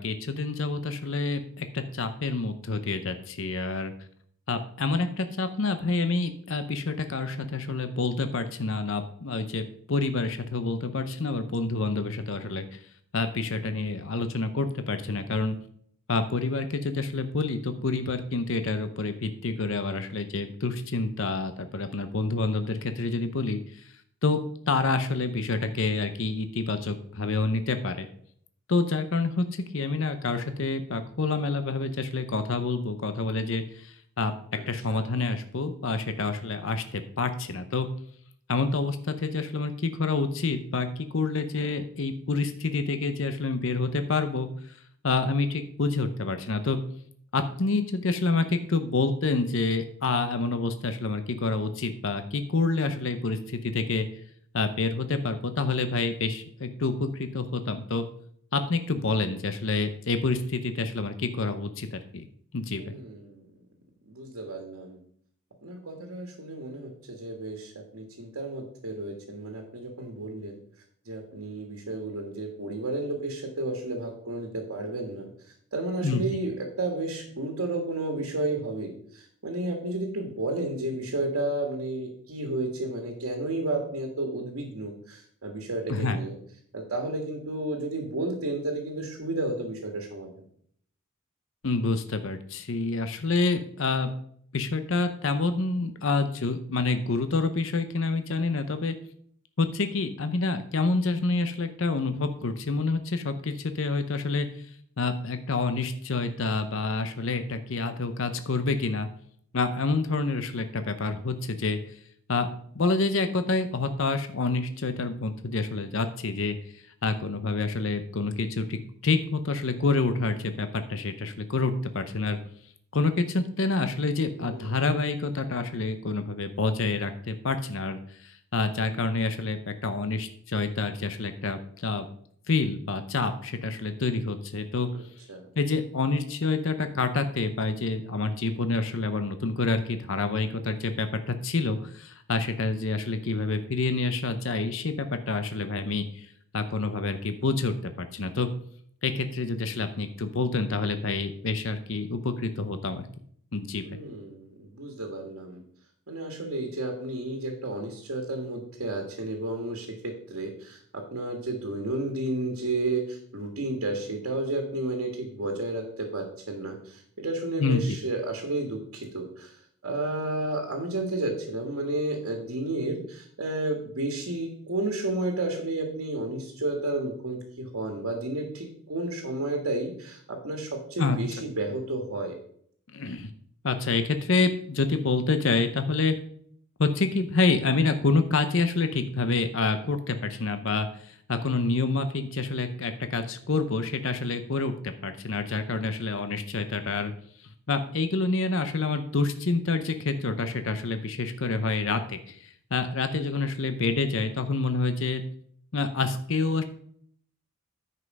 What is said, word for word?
কিছুদিন যাবৎ আসলে একটা চাপের মধ্য দিয়ে যাচ্ছি। আর আপ এমন একটা চাপ না ভাই আমি আ বিষয়টা কারো সাথে আসলে বলতে পারছি না। না ওই যে পরিবারের সাথেও বলতে পারছি না, আবার বন্ধু-বান্ধবের সাথেও আসলে আ বিষয়টা নিয়ে আলোচনা করতে পারছি না। কারণ আ পরিবারকে যদি আসলে বলি, তো পরিবার কিন্তু এটার উপরে ভিত্তি করে আবার আসলে যে দুশ্চিন্তা, তারপরে আপনার বন্ধু-বান্ধবদের ক্ষেত্রে যদি বলি, তো তারা আসলে বিষয়টাকে আরকি ইতিবাচকভাবেও নিতে পারে। তো যার কারণে হচ্ছে কি আমি না কারো সাথে আ খোলামেলাভাবে যে আসলে কথা বলবো, কথা বলে যে আ একটা সমাধানে আসবো আ সেটা আসলে আসতে পারছি না। তো এমন তো অবস্থাতে যে আসলে আমার কি করা উচিত বা কি করলে যে এই পরিস্থিতি থেকে যে আসলে আমি বের হতে পারবো, আ আমি ঠিক বুঝে উঠতে পারছি না। তো আপনি যদি আসলে আমাকে একটু বলতেন যে আ এমন অবস্থায় আসলে আমার কি করা উচিত বা কি করলে আসলে এই পরিস্থিতি থেকে আ বের হতে পারবো, তাহলে ভাই বেশ একটু উপকৃত হতাম। তো আপনি একটু বলেন যে আসলে এই পরিস্থিতিতে আসলে আমার কি করা উচিত আরকি? জি ভাই। হুম, বুঝতে পারলাম। আপনার কথাটা শুনে মনে হচ্ছে যে বেশ আপনি চিন্তার মধ্যে রয়েছেন। মানে আপনি যখন বললেন যে আপনি বিষয়গুলো নিজের পরিবারের লোকের সাথেও আসলে ভাগ করে নিতে পারবেন না। তার মানে উম জি। আসলেই একটা বেশ গুরুতর কোনো বিষয় হবেই। মানে আপনি যদি একটু বলেন যে বিষয়টা মানে কি হয়েছে? মানে কেনই বা আপনি এত উদ্বিগ্ন আ বিষয়টাকে হ্যাঁ। নিয়ে? আ তাহলে কিন্তু যদি বলতেন তাহলে কিন্তু সুবিধা হতো বিষয়টা সমাধান। উম বুঝতে পারছি। আসলে আ বিষয়টা তেমন আ জু মানে গুরুতর বিষয় কিনা আমি জানি না। তবে হচ্ছে কি আমি না কেমন জানি আসলে একটা অনুভব করছি। মনে হচ্ছে সবকিছুতে হয়তো আসলে আ একটা অনিশ্চয়তা বা আসলে এটা কি আদৌ কাজ করবে কিনা? আ এমন ধরনের আসলে একটা ব্যাপার হচ্ছে যে আ বলা যায় যে এক কথায় হতাশ, অনিশ্চয়তার মধ্য দিয়ে আসলে যাচ্ছি যে আ কোনোভাবে আসলে কোনো কিছু ঠিক ঠিক মতো আসলে করে ওঠার যে ব্যাপারটা সেটা আসলে করে উঠতে পারছি না। আর কোনো কিছুতে না আসলে যে আ হুম, ধারাবাহিকতাটা আসলে কোনোভাবে বজায় রাখতে পারছি না। আর আ যার কারণে আসলে একটা অনিশ্চয়তার যে আসলে একটা আ ফিল বা চাপ সেটা আসলে তৈরি হচ্ছে। তো আচ্ছা। এই যে অনিশ্চয়তাটা কাটাতে বা এই যে আমার জীবনে আসলে আবার নতুন করে আরকি ধারাবাহিকতার যে ব্যাপারটা ছিল, আ সেটা যে আসলে কিভাবে ফিরিয়ে নিয়ে আসা যায়, সেই ব্যাপারটা আসলে ভাই আমি আ কোনোভাবে আরকি বুঝে উঠতে পারছি না। তো এক্ষেত্রে যদি আসলে আপনি একটু বলতেন তাহলে ভাই বেশ আরকি উপকৃত হতাম আরকি। জি ভাই। হুম, বুঝতে পারলাম। মানে আসলে এই যে আপনি যে একটা অনিশ্চয়তার মধ্যে আছেন এবং সেক্ষেত্রে আপনার যে দৈনন্দিন যে রুটিনটা সেটাও যে আপনি মানে ঠিক বজায় রাখতে পারছেন না। এটা শুনে হুম, বেশ জি। আহ, আসলেই দুঃখিত। আ আমি জানতে চাচ্ছিলাম মানে অ্যা দিনের অ্যা বেশি কোন সময়টা আসলেই আপনি এই অনিশ্চয়তার মুখোমুখি হন? বা দিনের ঠিক কোন সময়টাই আপনার সবচেয়ে আচ্ছা। বেশি ব্যাহত হয়? আচ্ছা, এক্ষেত্রে যদি বলতে চাই তাহলে হচ্ছে কি ভাই, আমি না কোন কাজই আসলে ঠিকভাবে আ করতে পারছি না বা আ কোন নিয়মমাফিক যে আসলে এক একটা কাজ করব সেটা আসলে করে উঠতে পারছি না। আর যার কারণে আসলে অনিশ্চয়তাটা আর আ এইগুলো নিয়ে না আসলে আমার দুশ্চিন্তার যে ক্ষেত্রটা সেটা আসলে বিশেষ করে হয় রাতে। আ রাতে যখন আসলে বেডে যাই তখন মনে হয় যে আ আজকেও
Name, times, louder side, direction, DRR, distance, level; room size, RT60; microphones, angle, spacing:
voice 1, 0.0-3.9 4.5-12.8 13.1-15.6 16.1-23.8 24.2-24.4 24.7-28.1 28.7-34.3 34.7-37.9 38.5-44.5 45.0-46.8 47.3-54.1 54.5-58.0 58.5-62.3 62.5-63.0 76.0-76.2 85.9-86.2 91.6-94.1 94.5-98.9 99.6-104.5 105.0-109.1 109.5-111.8 112.3-112.5 112.7-116.6 117.0-122.4 122.9-132.1 132.5-134.9 135.6-146.3 146.5-148.5 149.0-153.1 153.5-153.8 167.6-168.0 181.0-181.5 182.9-183.3 183.6-186.1 186.8-197.1 197.7-205.2 205.7-206.6, left 3 dB, 60° left, 9 dB, 0.7 m, -28 dB
voice 2, 62.7-63.4 64.1-65.0 65.6-70.6 71.0-75.3 75.7-86.4 86.7-90.3 124.4-124.8 134.9-135.5 153.8-155.6 156.1-182.3, right 2 dB, 80° right, 2 dB, 1.6 m, -32 dB
9.7 x 5.4 x 5.3 m, 0.62 s
head